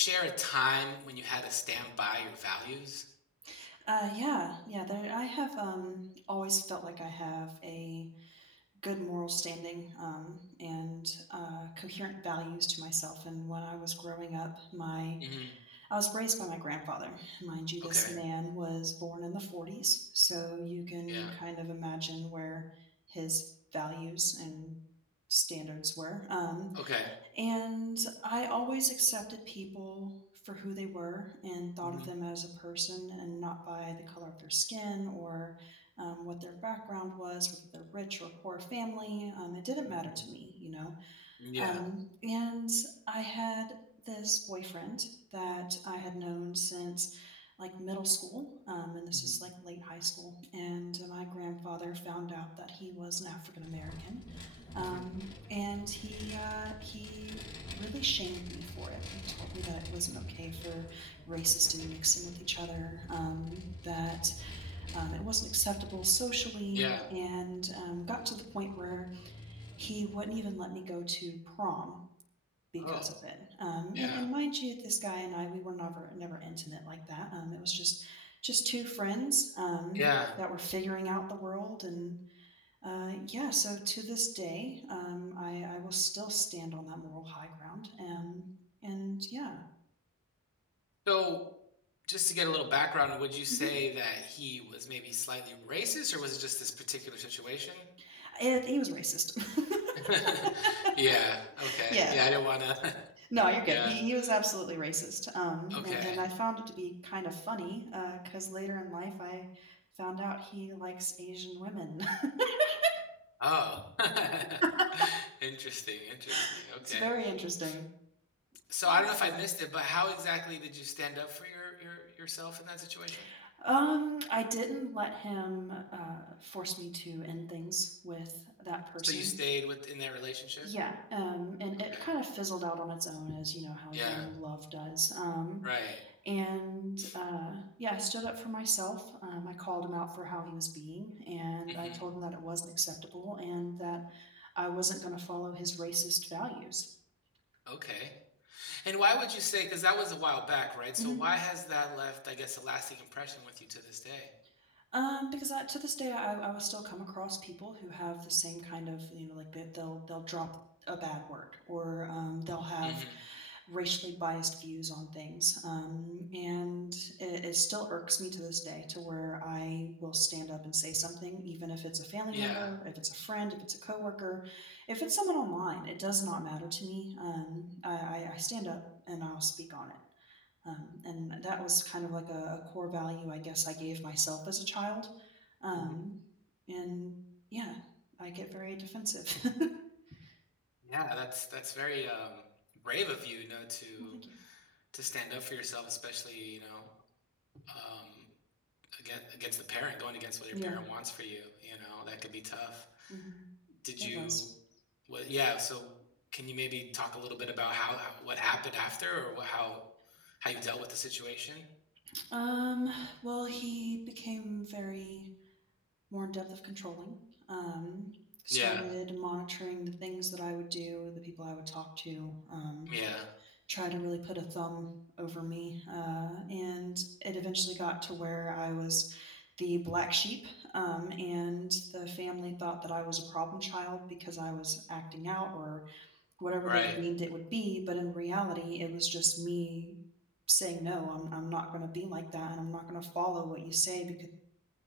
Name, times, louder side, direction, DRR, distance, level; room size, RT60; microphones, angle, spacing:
voice 1, 0.0-3.1 15.2-15.5 17.9-18.1 21.1-21.4 26.7-27.1 31.8-32.1 39.9-40.2 41.4-41.8 49.1-49.4 54.8-55.1 66.7-67.1 72.8-73.1 73.9-74.3 79.9-80.4 91.1-91.4 92.1-97.9 100.1-103.0 103.7-103.9 105.7-106.2 113.4-114.6 115.0-117.1 117.6-117.8 118.7-123.3 129.0-130.7 131.9-132.1 133.9-134.3 135.6-136.0 137.0-137.2 141.7-142.0 147.7-148.1 148.5-154.3 162.8-163.1 172.3-172.7 185.8-185.9 190.8-192.4 192.8-194.6 194.9-196.9 197.7-198.2 198.9-203.2 203.8-204.5 205.1-205.9 206.3-209.8 210.4-211.6 218.5-218.8 222.9-223.3 236.6-237.0, left 5 dB, 85° left, 1 dB, 2.3 m, -35 dB
voice 2, 3.4-6.0 6.3-23.4 23.7-24.8 25.3-27.0 27.4-30.1 30.4-43.7 44.1-57.4 57.7-72.0 72.7-73.3 73.6-80.1 80.4-88.5 88.8-89.6 93.5-93.7 98.0-100.1 100.6-101.0 101.6-102.1 103.3-113.0 116.3-117.9 119.2-119.4 123.1-129.3 130.6-146.9 151.0-151.2 154.9-160.5 160.9-178.8 179.1-179.9 180.2-186.1 186.7-187.1 187.5-187.8 188.2-189.7 190.1-190.4 194.0-194.3 200.5-200.8 203.1-203.4 204.0-204.4 212.1-215.3 216.1-217.2 217.5-218.1 218.4-222.9 223.7-224.9 225.2-236.1 236.4-239.9 240.5-244.3, right 2 dB, 25° right, 2 dB, 2.1 m, -37 dB
Vehicle, 53.6-70.5, left 1 dB, 20° left, 1.8 m, -47 dB
20.0 x 15.5 x 3.1 m, 0.70 s
head